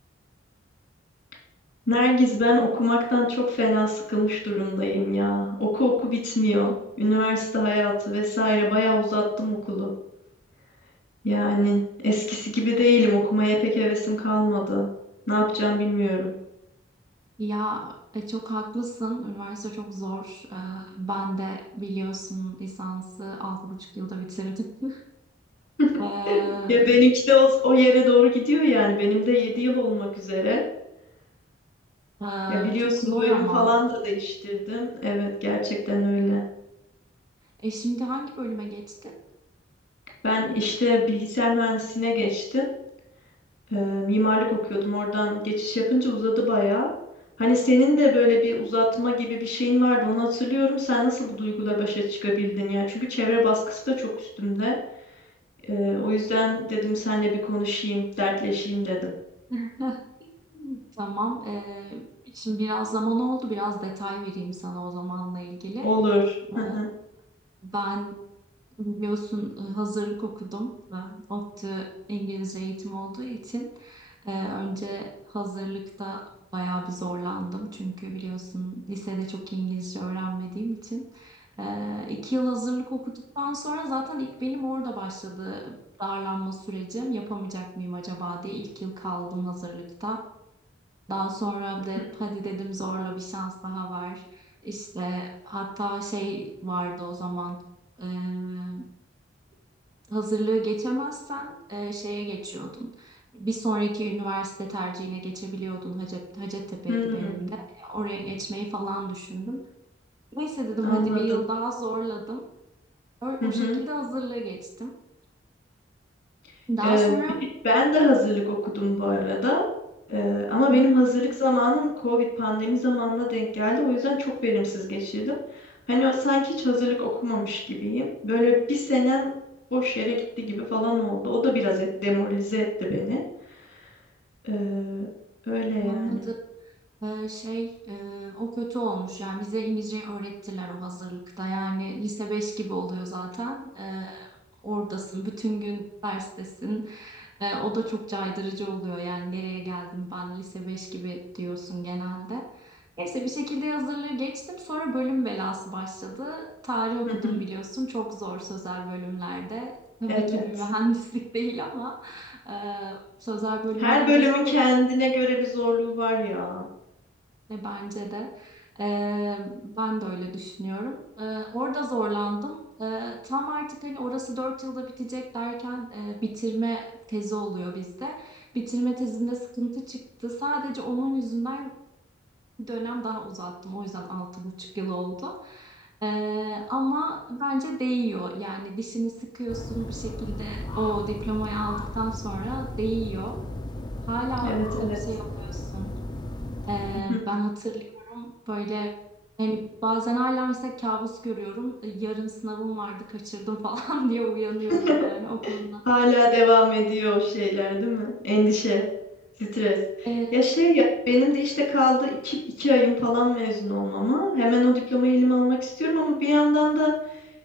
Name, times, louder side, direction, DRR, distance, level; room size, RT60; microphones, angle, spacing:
voice 1, 1.9-9.9 11.2-14.9 15.3-16.3 25.8-25.9 26.3-26.4 26.7-30.6 32.5-36.4 40.2-42.7 43.7-46.9 47.4-54.7 55.7-59.1 65.8-66.9 106.9-107.4 110.8-111.4 113.4-113.8 116.8-117.2 117.6-119.6 120.1-129.3 129.7-133.2 134.4-135.1 135.5-136.3 157.1-157.4 160.1-160.4 163.8-166.7 194.4-195.0 196.9-197.2 204.8-204.9 205.4-205.5 205.9-208.9 209.4-216.9, left 1 dB, 55° left, 0 dB, 2.9 m, -23 dB
voice 2, 17.4-25.0 26.0-27.0 32.2-33.7 37.6-39.1 59.5-62.1 62.3-65.9 66.5-66.8 67.6-68.1 68.8-76.2 76.5-90.2 91.1-97.6 98.0-98.9 100.1-109.6 110.3-112.4 113.2-114.9 116.7-117.4 120.7-120.9 135.8-136.3 137.0-144.4 144.6-159.7 160.0-164.6 167.5-181.7 182.6-193.4 194.1-195.9 196.7-198.9 199.4-205.8 210.0-210.3, right 1 dB, 20° right, 0 dB, 1.8 m, -31 dB
sound 1, 189.5-197.0, left 1 dB, 25° left, 0.7 m, -35 dB
11.0 x 4.5 x 6.9 m, 0.85 s
head